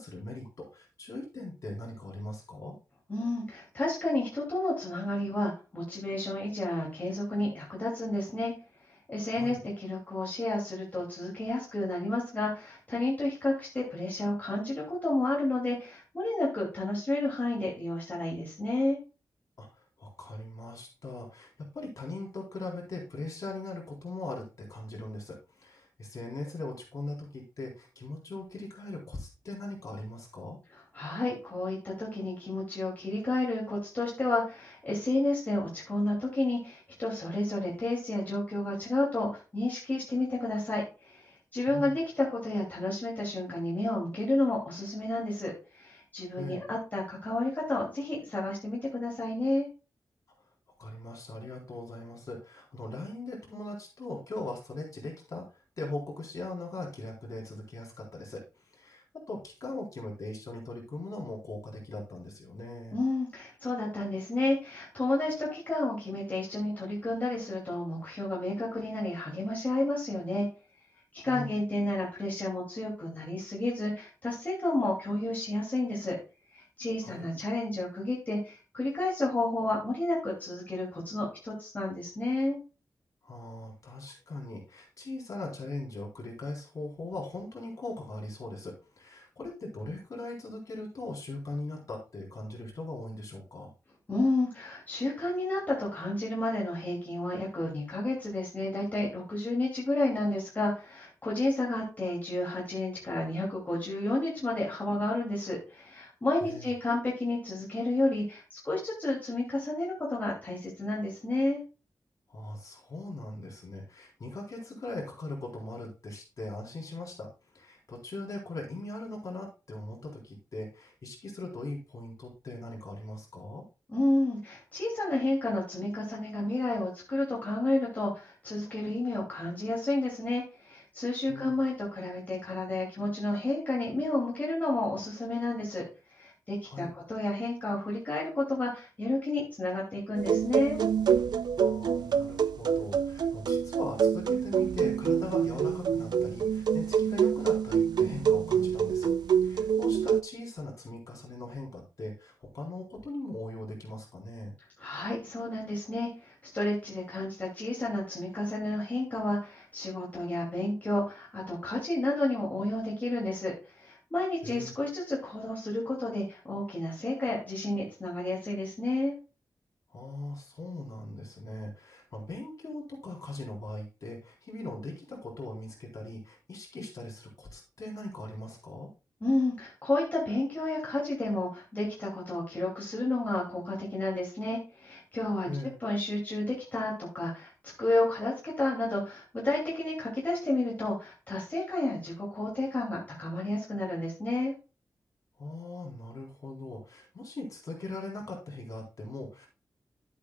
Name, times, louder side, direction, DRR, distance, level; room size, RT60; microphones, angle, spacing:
voice 1, 0.0-2.7 9.3-9.6 19.6-30.6 41.7-41.9 46.4-46.6 50.8-63.0 71.3-71.5 77.0-77.2 83.2-93.7 106.4-106.7 112.3-123.6 131.3-131.6 136.6-136.9 141.5-149.1 149.4-154.5 164.4-164.7 169.9-178.9 185.5-185.8 195.4-199.5, left 2 dB, 55° left, -2 dB, 3.9 m, -40 dB
voice 2, 3.1-8.5 9.1-19.0 30.9-49.7 62.9-70.5 71.1-76.2 76.5-82.6 94.1-111.6 123.9-135.8 136.1-140.8 154.8-169.1 179.2-185.5 185.8-187.5 187.8-194.5, left 2 dB, 25° left, -5 dB, 2.7 m, -31 dB
sound 1, 140.2-150.2, right 7 dB, 85° right, 0.4 m, -26 dB
11.5 x 8.3 x 2.3 m, 0.32 s
wide cardioid pair, 180°, 7 cm